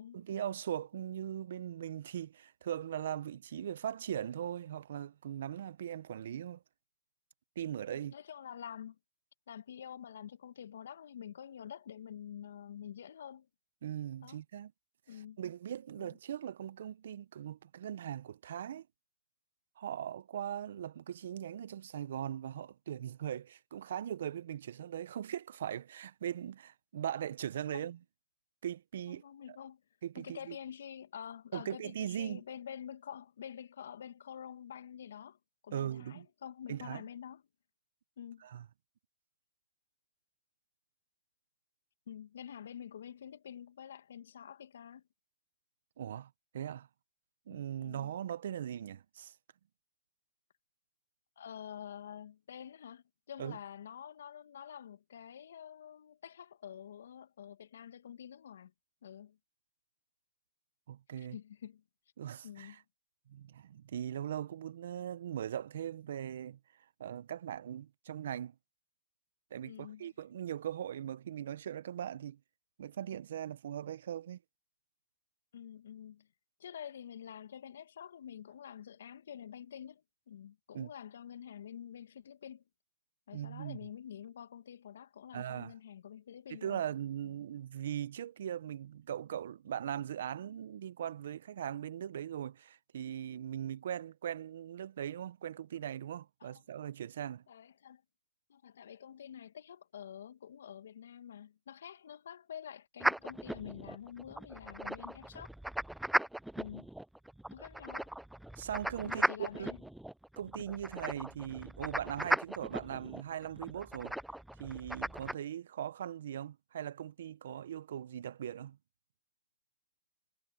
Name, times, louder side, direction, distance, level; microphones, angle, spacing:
voice 1, 0.1-6.6 7.6-8.1 13.8-14.7 15.1-18.9 19.8-28.0 28.6-29.2 30.0-30.5 31.5-32.4 35.7-36.3 36.7-37.0 38.4-38.6 46.0-46.9 47.5-49.3 53.4-53.6 60.9-61.4 62.2-62.8 63.3-66.6 67.0-68.5 69.5-72.4 72.8-74.4 80.7-80.9 83.3-83.8 85.3-85.7 86.6-97.4 108.6-109.7 110.4-114.2 114.6-118.8, right 10 dB, 70° right, 1.1 m, -40 dB
voice 2, 8.1-9.0 9.5-13.5 14.2-14.4 15.1-15.4 16.0-16.2 27.7-27.9 29.1-29.8 30.1-35.4 35.6-37.4 38.2-38.5 42.1-45.0 47.5-48.1 51.4-58.7 59.0-59.4 61.3-61.8 62.4-62.8 69.6-70.1 75.5-76.3 76.6-82.6 83.3-86.8 87.2-87.3 96.4-96.6 97.5-98.0 98.5-105.5 106.6-106.9 107.5-108.1 109.0-109.8, left 9 dB, 75° left, 1.7 m, -48 dB
sound 1, 103.0-115.3, right 1 dB, 5° right, 0.4 m, -37 dB
hypercardioid pair, 110°, 0 cm